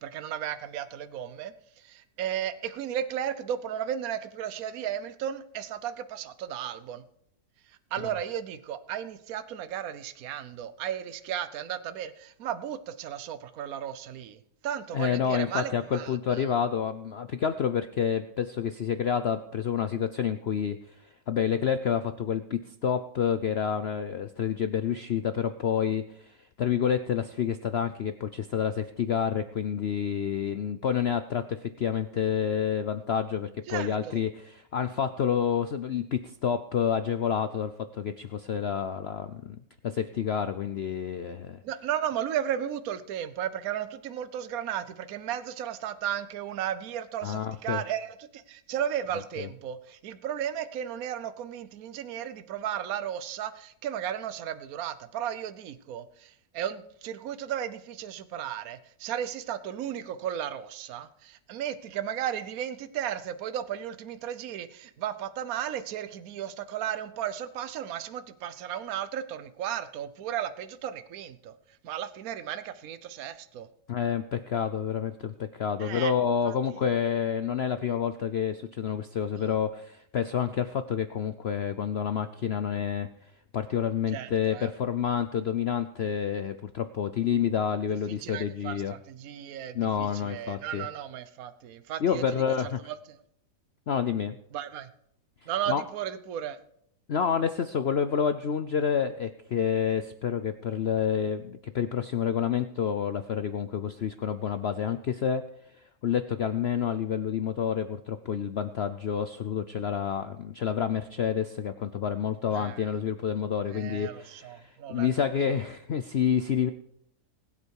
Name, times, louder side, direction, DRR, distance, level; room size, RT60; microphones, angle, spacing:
voice 1, 0.0-7.0 7.9-14.4 14.6-16.1 33.7-34.2 41.6-71.5 71.8-73.7 75.8-76.1 76.4-76.5 84.1-84.7 88.2-92.2 92.9-93.0 94.5-94.9 95.5-96.6 112.5-112.9 113.7-115.1, right 10 dB, 65° right, 13 dB, 1.2 m, -34 dB
voice 2, 14.9-41.6 47.2-47.8 49.4-49.5 73.9-83.1 83.5-88.9 89.7-90.9 92.0-92.8 93.9-94.4 95.4-95.8 97.1-105.5 106.0-116.7, left 8 dB, 65° left, 10 dB, 0.6 m, -29 dB
19.5 x 8.4 x 4.7 m, 0.70 s
omnidirectional pair, 1.8 m